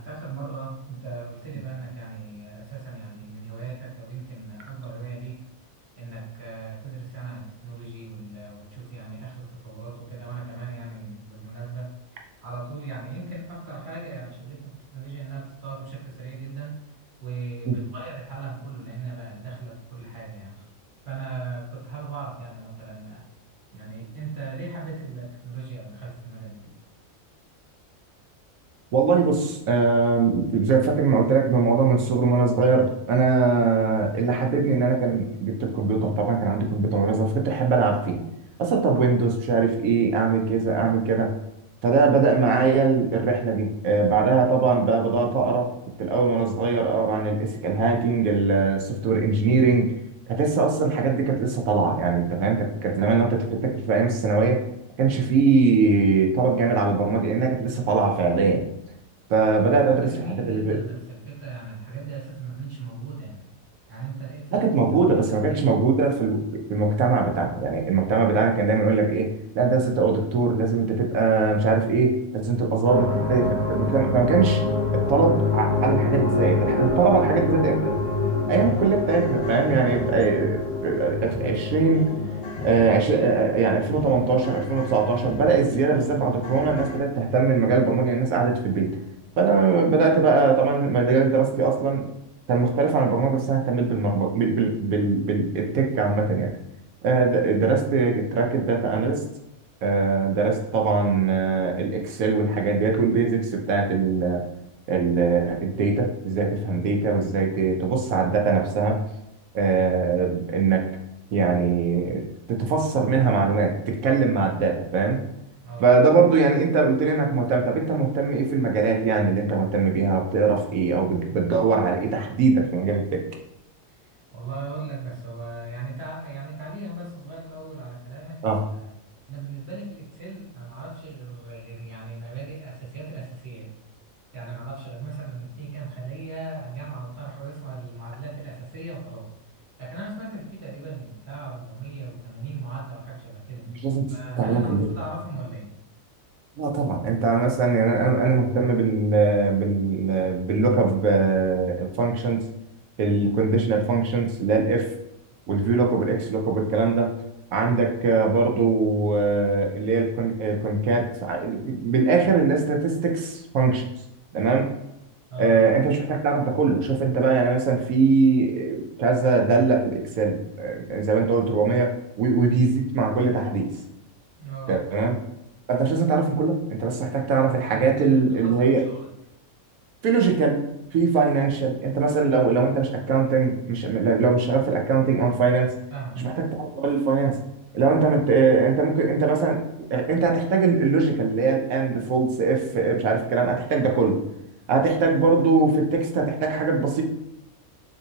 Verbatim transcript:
اخر مره انت قلت لي بقى انك يعني اساسا يعني من هواياتك او يمكن اكبر هوايه ليك انك تدرس يعني عن التكنولوجي وتشوف يعني اخر التطورات وكده، وانا كمان يعني بالمناسبه على طول يعني يمكن اكتر حاجه شدتني في التكنولوجيا انها بتتطور بشكل سريع جدا وبتغير العالم كله لانها بقى داخله في كل حاجه يعني. فانا كنت حابب اعرف يعني مثلا يعني انت ليه حبيت التكنولوجيا ودخلت في المجال ده؟ والله بص، آم، زي ما فاكر ما قلت لك الموضوع من الصغر وانا صغير. انا اللي حببني ان انا كان جبت الكمبيوتر، طبعا كان عندي كمبيوتر وانا صغير فكنت احب العب فيه، اسطب ويندوز مش عارف ايه، اعمل كذا اعمل كده. فده بدأ معايا الرحله دي. آه، بعدها طبعا بقى بدات اقرا. كنت الاول وانا صغير اقرا عن الايثيكال هاكينج، السوفت وير انجينيرنج. كانت لسه اصلا الحاجات دي كانت لسه طالعه، يعني انت فاهم. كانت كانت زمان لو انت تفتكر في ايام الثانويه ما كانش فيه طلب جامد على البرمجه لانها كانت لسه طالعه فعليا. فبدات ادرس في الحاجات اللي بس الفكره يعني الحاجات دي اساسا ما كانتش موجوده يعني. يعني انت لقيت لا، كانت موجوده بس ما كانتش موجوده في ال- في المجتمع بتاعنا. يعني المجتمع بتاعنا كان دايما يقول لك ايه، لا انت لازم تبقى دكتور، لازم انت تبقى مش عارف ايه، لازم تبقى ظابط. في المجتمع فما كانش الطلب على الحاجات دي زي الطلب على الحاجات دي زي امتى؟ ايام الكليه بتاعتنا، فاهم يعني. آه، آه، عشرين آه، عش- آه، يعني ألفين وتمنتاشر ألفين وتسعتاشر بدأ الزياده بالذات بعد كورونا. الناس بدأت تهتم بمجال البرمجه، الناس قعدت في البيت. فانا بدأت بقى، طبعا مجال دراستي اصلا كان مختلف عن البرمجه، بس انا اهتميت بالمربط بال بال بال بالتك عامه يعني. آه، د- درست تراك الداتا اناليست. درست طبعا آه، الاكسل والحاجات ديت والبيزكس بتاعت الداتا، ازاي تفهم داتا وازاي ت- تبص على الداتا نفسها. آه، انك يعني تتفسر منها معلومات، تتكلم مع الداتا، فاهم. اه فده برضو يعني انت قلت لي انك مهتم. طب انت مهتم ايه في المجالات يعني اللي انت مهتم بيها؟ بتقرا في ايه او بت- بتدور على ايه تحديدا في مجال التك؟ والله اقول لك، بس هو يعني تع... يعني تعليقا بس صغير الاول على كلامك. اه. ال- انا بالنسبه لي في الاكسل انا ما اعرفش غير غير يعني مبادئ اساسيات الاساسيات. يعني ما اعرفش غير مثلا في كام خليه جمع وطرح واسمها المعادلات الاساسيه وخلاص. لكن انا سمعت ان في تقريبا بتاع أربعمية وتمانين معادله او حاجه شبه كده. مش لازم فهل تستعملها انا المفروض كلها. اعرفهم ولا ايه؟ لا طبعا، انت مثلا يعني انا انا مهتم بال بال باللوك اب فانكشنز، الكونديشنال فانكشنز اللي هي الاف والفيو لوك اب والاكس لوك اب والكلام ده. عندك آه، برضو آه، اللي هي الكونكات، بالاخر الستاتستكس فانكشنز، تمام. اه آه، انت مش محتاج تعرف ده كله. شوف انت بقى يعني مثلا في كذا داله في الاكسل، آه، زي ما انت قلت أربعمية و- وبيزيد مع كل تحديث، اه تمام. انت مش لازم تعرفهم كلهم، انت بس محتاج تعرف الحاجات ال- اللي الخاصه هي بشغلك. في لوجيكال، في فاينانشال. انت مثلا لو لو انت مش اكاونتنج، مش لو مش شغال في الاكاونتنج او فاينانس، مش فاهمك. محتاج تعرف كل الفاينانس. لو انت مت... اه، انت ممكن انت مثلا اه، انت هتحتاج ال- اللوجيكال اللي هي الاند فولس اف مش عارف الكلام، هتحتاج ده كله. هتحتاج برضو في التكست، هتحتاج حاجات بسيطه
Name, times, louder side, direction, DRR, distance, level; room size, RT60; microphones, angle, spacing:
voice 1, 0.0-5.4 5.9-11.9 12.4-16.8 17.2-20.6 21.0-23.2 23.7-26.6 59.7-63.5 63.9-65.6 72.8-73.1 76.9-77.1 115.6-115.8 124.0-128.5 128.7-128.9 129.3-133.7 134.3-139.3 139.8-143.7 144.1-145.7 165.3-165.6 174.4-174.7 177.7-179.1 185.9-186.3, right 4 dB, 50° right, -5 dB, 1.1 m, -37 dB
voice 2, 28.9-38.2 38.6-41.3 41.8-45.7 46.0-49.9 50.3-54.6 55.0-58.7 59.3-60.1 60.4-60.8 64.5-74.6 74.9-77.9 78.5-82.1 82.6-88.9 89.4-92.1 92.5-96.5 97.0-99.2 99.8-104.5 104.9-109.0 109.5-110.9 111.3-112.2 112.5-115.2 115.8-123.3 128.4-128.6 143.7-144.1 144.4-144.9 146.6-152.4 153.0-154.9 155.5-157.1 157.5-163.9 164.3-164.7 165.4-173.7 174.7-175.2 175.7-178.9 180.0-180.7 180.9-185.7 186.2-187.4 187.7-189.6 189.9-194.2 194.7-197.0, right 4 dB, 80° right, 2 dB, 1.1 m, -21 dB
sound 1, 72.9-86.7 87.3-87.7, left 3 dB, 30° right, 0.7 m, -26 dB
sound 2, 77.9-87.0, left 2 dB, 60° left, 0.6 m, -36 dB
3.6 x 2.7 x 2.7 m, 0.84 s
omnidirectional pair, 1.5 m